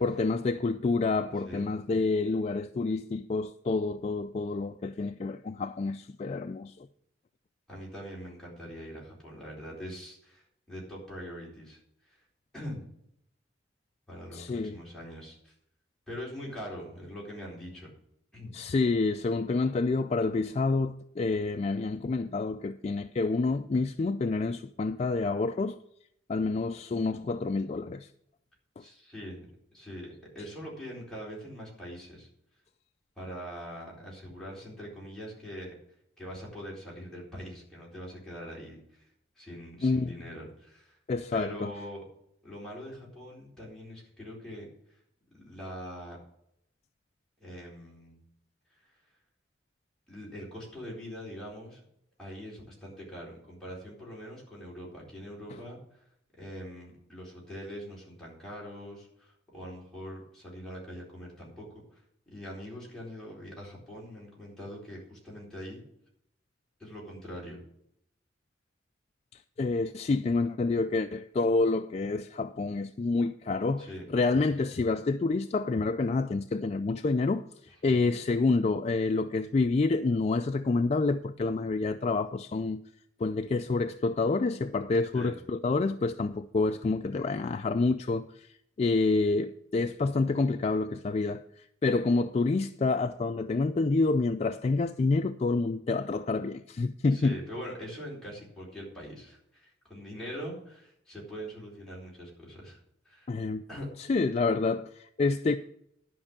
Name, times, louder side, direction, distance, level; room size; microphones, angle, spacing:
voice 1, 0.0-6.7 14.3-14.8 18.5-25.8 26.3-28.1 39.8-40.1 41.1-41.7 69.6-77.4 77.8-82.8 83.2-97.3 103.3-103.6 104.0-105.6, left 3 dB, 35° left, 0.3 m, -28 dB
voice 2, 7.7-11.8 12.5-12.8 14.1-15.5 16.1-17.9 18.3-18.5 28.8-29.4 29.7-32.3 33.2-35.7 36.2-39.1 39.4-41.0 41.3-42.0 42.4-45.0 45.3-46.2 47.4-48.2 48.7-48.8 50.1-51.8 52.2-55.8 56.4-62.0 62.3-65.8 66.8-67.6 73.8-74.1 77.9-78.1 85.1-85.3 97.1-102.8 103.0-103.3 103.7-103.9, equal, 5° left, 4.2 m, -43 dB
11.0 x 5.3 x 8.6 m
head